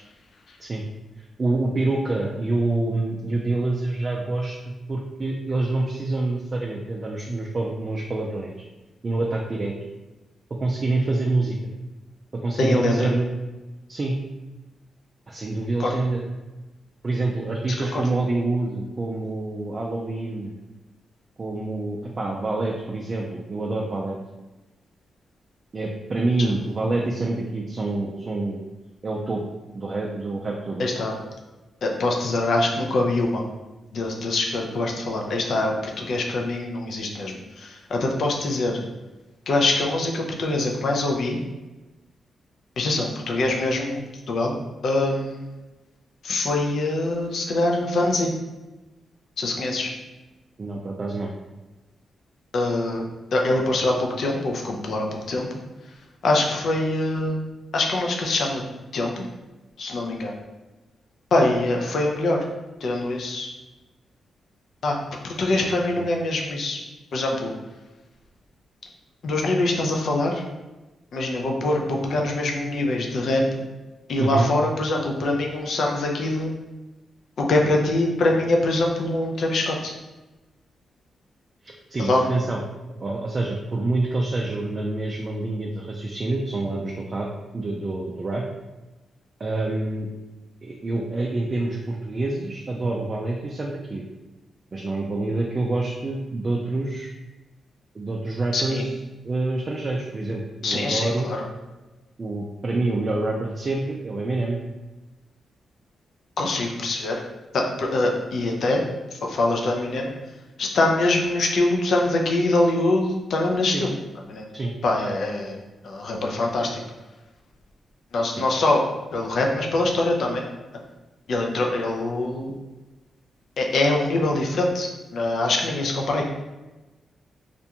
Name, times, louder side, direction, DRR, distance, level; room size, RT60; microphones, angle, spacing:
voice 1, 1.4-8.5 9.0-9.7 10.6-11.7 12.3-13.3 13.9-14.1 15.3-16.2 17.0-20.6 21.4-24.2 25.7-28.6 29.0-29.4 29.7-30.9 50.6-51.3 66.0-66.1 74.2-74.5 81.6-82.6 83.0-87.3 87.5-88.4 89.4-90.1 90.6-94.0 94.7-97.1 97.9-98.9 99.2-101.3 102.2-104.6 113.7-113.9 114.5-114.7 118.3-118.5, right 2 dB, 45° right, -2 dB, 0.3 m, -26 dB
voice 2, 12.6-13.1 15.8-15.9 17.9-18.0 30.8-31.2 31.8-33.4 33.9-38.8 39.5-41.4 42.8-45.5 46.2-48.3 49.4-49.9 52.5-53.0 53.3-55.6 56.2-57.4 57.7-58.6 58.9-59.3 59.8-60.4 61.3-62.5 62.8-63.5 64.8-66.8 67.1-67.5 69.2-70.4 71.1-73.5 74.1-76.5 77.4-79.9 82.0-82.3 98.5-98.8 100.6-101.4 106.4-107.2 107.5-108.8 109.1-110.1 110.6-113.9 114.3-114.5 114.8-115.6 115.8-116.8 118.1-118.9 119.1-120.4 121.3-122.5 123.6-126.2, left 2 dB, 70° left, 1 dB, 0.4 m, -24 dB
2.5 x 2.2 x 2.8 m, 1.1 s
supercardioid pair, 45°, 0 cm